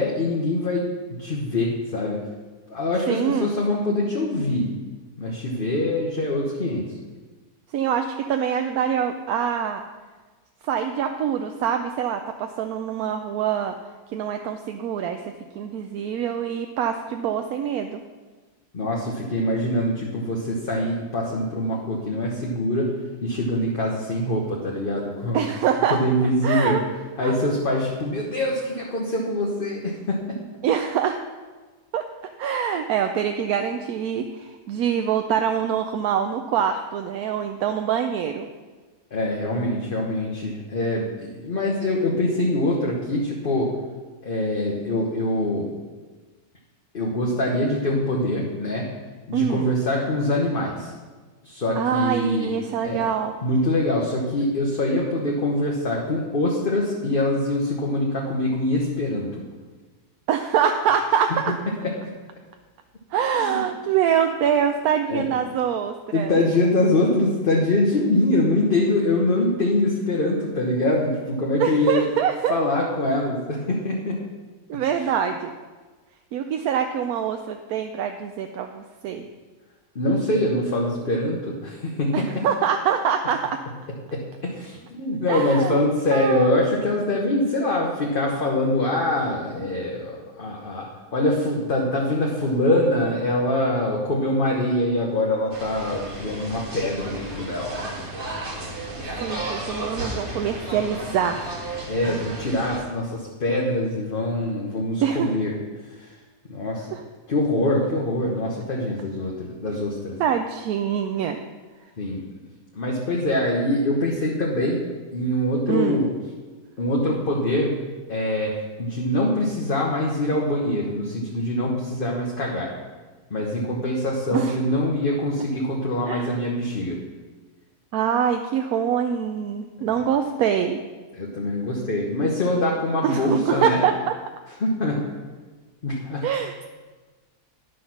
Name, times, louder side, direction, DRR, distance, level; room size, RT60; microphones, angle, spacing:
voice 1, 0.0-2.2 2.7-4.7 5.2-6.9 18.7-23.0 23.2-25.4 25.9-26.8 27.2-30.4 39.1-43.7 44.2-45.7 46.9-48.9 49.3-50.9 51.4-52.5 52.8-53.0 53.4-59.4 61.8-61.9 63.3-63.6 65.1-65.3 66.1-72.0 72.5-74.2 74.7-74.8 79.9-82.4 84.1-97.7 101.9-105.5 105.9-106.1 106.5-106.9 107.3-110.2 112.0-112.2 112.7-114.8 115.1-116.1 116.8-122.7 123.3-127.0 131.1-133.8 134.6-135.1 135.8-136.3, left 1 dB, 35° left, -2 dB, 1.2 m, -24 dB
voice 2, 3.1-3.5 7.7-9.8 10.6-13.8 14.1-18.0 25.3-26.0 26.4-26.8 27.2-27.4 30.6-31.2 31.9-32.0 32.4-38.5 49.3-49.7 51.8-53.3 60.3-61.5 63.1-66.3 71.6-72.5 74.7-75.5 76.3-79.3 82.1-83.6 85.3-85.8 86.1-86.5 99.2-101.5 105.0-105.3 106.9-107.0 110.2-111.4 115.7-116.0 124.3-124.5 125.4-125.5 126.1-126.3 127.9-130.8 133.0-134.1 136.2-136.7, right 8 dB, 75° right, 5 dB, 1.0 m, -24 dB
sound 1, 95.5-102.8, right 1 dB, 35° right, 1.4 m, -33 dB
10.0 x 6.3 x 5.9 m, 1.3 s
omnidirectional pair, 1.7 m